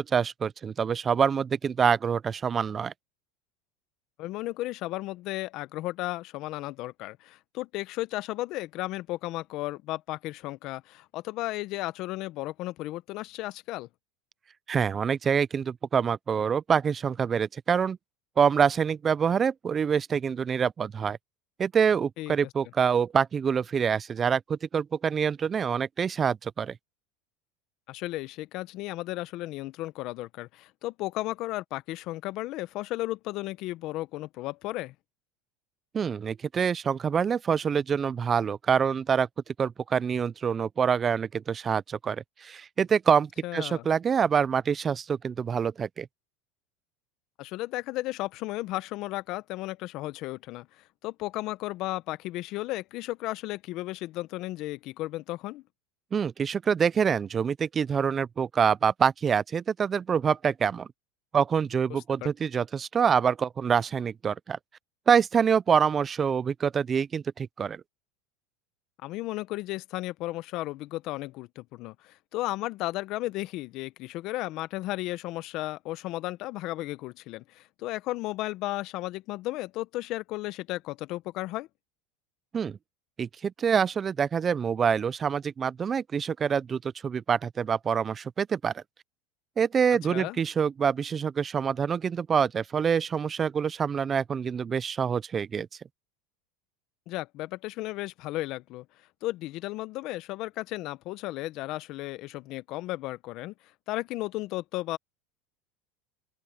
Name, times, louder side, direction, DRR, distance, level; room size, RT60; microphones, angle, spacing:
voice 1, 0.0-2.9 14.7-18.0 18.4-21.2 21.6-26.7 35.9-39.3 39.6-46.1 56.1-60.9 61.3-64.6 65.1-67.8 82.5-82.8 83.2-88.8 89.6-95.7, right 7 dB, 30° right, 0.4 m, -26 dB
voice 2, 4.2-13.9 22.2-22.3 27.9-34.9 43.4-43.9 47.4-55.6 61.9-62.0 69.0-81.7 90.1-90.4 97.1-98.8 99.2-103.5 103.9-105.0, left 18 dB, 55° left, 1.1 m, -34 dB
open air
supercardioid pair, 100°, 0 cm